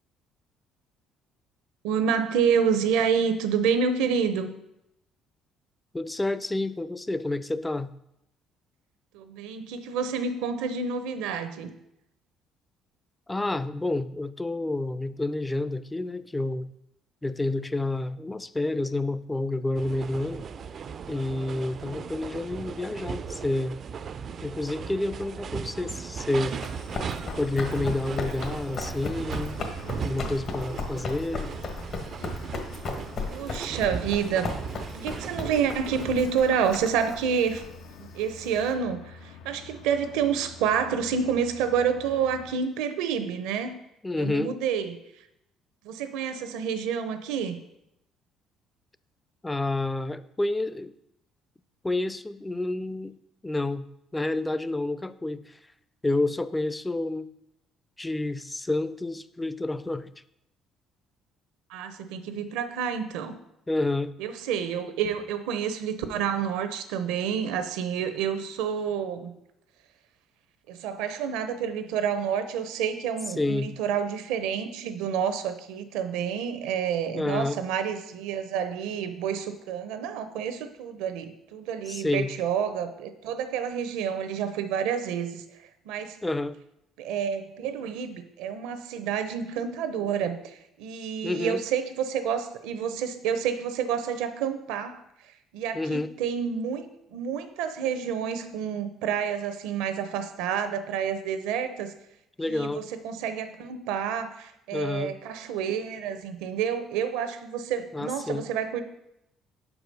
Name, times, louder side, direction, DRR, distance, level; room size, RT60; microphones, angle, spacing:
voice 1, 1.8-4.5 9.1-11.7 33.2-34.5 34.9-37.6 38.0-43.8 44.2-45.0 45.8-47.6 61.7-63.4 64.2-69.3 70.7-86.2 87.0-95.0 95.5-96.8 97.1-101.9 102.5-108.8, right 7 dB, 85° right, 10 dB, 0.7 m, -29 dB
voice 2, 5.9-7.9 13.3-16.7 17.2-20.5 21.1-23.8 24.4-26.6 27.4-29.6 30.0-31.5 44.0-44.5 49.4-50.9 51.8-53.2 53.4-53.9 54.1-55.6 56.0-57.3 58.0-60.1 63.7-64.1 73.4-73.7 77.1-77.6 81.9-82.3 86.2-86.6 91.2-91.7 95.7-96.1 102.4-102.8 104.7-105.1 107.9-108.5, left 2 dB, 15° left, 15 dB, 0.4 m, -29 dB
sound 1, 19.8-36.3, right 6 dB, 50° right, 0.4 m, -37 dB
Run, 26.4-38.7, left 4 dB, 60° left, 1.4 m, -36 dB
sound 2, 27.2-42.6, left 5 dB, 75° left, 0.5 m, -47 dB
6.0 x 4.9 x 5.3 m, 0.83 s
supercardioid pair, 75°, 0 cm